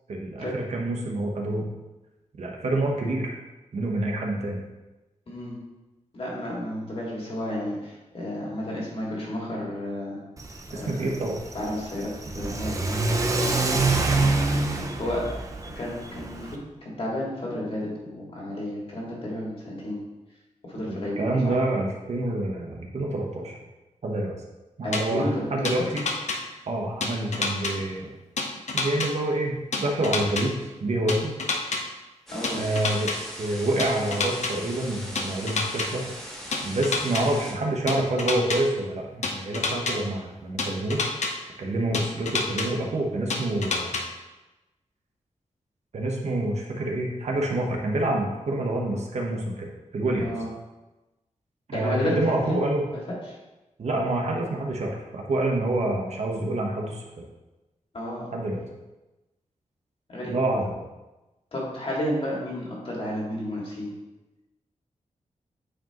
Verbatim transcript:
في اخر كام موسم هو خده. لا خدوا نقط كبير منه من اي حد تاني. مم. لا ما ما متابعش، بس هو يعني آه، عامة اسم مايكل شوماخر آه، اسم آه، تقيل طبعا. في عالم السيارات آه، نادر يعني. هو كان كان المفروض كان تعبان الفترة اللي فاتت وعملية، الكلام ده تقريبا من سنتين، وفضل في غيبوبة الكلام صح؟ ده ألفين و ألفين وتلتاشر لحد دلوقتي. يعني هو لحد ألفين وتلتاشر. دلوقتي اه عمل كان بي- بيعمل اللي هو ايه، دخل على الغالوت بيهوفن. اه آه بس آه، وقع على راس تقريبا وبعدين مستشفى. بس ما اعرفش، محدش يعرف هل هو كويس ولا لا. يعني العيله بتاعته لما لما كلموه، كلموا اسرته، كلموا اخوه كان اسمه كان اسمه مش فاكر ايه، حاجه شماخر، كان بيلعب فورمولا واحد بس كام موسم كده في الويليامز. اه يعني هو دلوقتي فكلموا اخوه حاليا قالوا ما فاقش. لا، ما لحد دلوقتي ما حدش يعرف. اخوه قال ان هو مش عاوز يقول عن حالته الصحيه اه لحد دلوقتي. غريب. الله اعلم بقى. طب حاليا بقى مين أبطال العالم، مين المنافسين؟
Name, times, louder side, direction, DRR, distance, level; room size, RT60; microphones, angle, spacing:
voice 1, 0.1-1.7 2.4-3.4 3.7-4.6 10.7-11.4 14.4-14.5 21.2-23.6 24.0-24.3 24.8-26.1 26.7-28.1 28.7-31.3 32.5-36.1 36.6-41.0 41.6-44.0 45.9-50.3 51.7-52.8 53.8-57.2 58.3-58.6 60.3-60.7, right 2 dB, 60° right, 0 dB, 1.0 m, -27 dB
voice 2, 5.3-5.6 6.1-10.2 10.7-11.1 11.5-13.0 13.3-13.8 15.0-15.2 15.8-16.6 17.0-20.0 20.7-21.6 24.8-25.7 32.3-32.6 50.2-50.5 51.7-52.6 53.3-53.4 57.9-58.3 60.1-60.3 61.5-63.9, left 1 dB, 45° left, -4 dB, 2.2 m, -31 dB
Car / Accelerating revving vroom, 10.4-16.5, right 3 dB, 25° right, 0.6 m, -27 dB
sound 1, 24.9-25.0 25.6-26.4 27.0-27.7 28.4-29.1 29.7-30.4 31.1-31.8 32.4-33.2 33.8-34.5 35.2-35.9 36.5-37.2 37.9-38.6 39.2-39.9 40.6-41.3 41.9-42.7 43.3-44.0, left 4 dB, 65° left, 0.8 m, -27 dB
sound 2, 32.3-37.5, equal, ahead, 1.6 m, -40 dB
8.7 x 4.8 x 3.0 m, 1.1 s
wide cardioid pair, 170°, 13 cm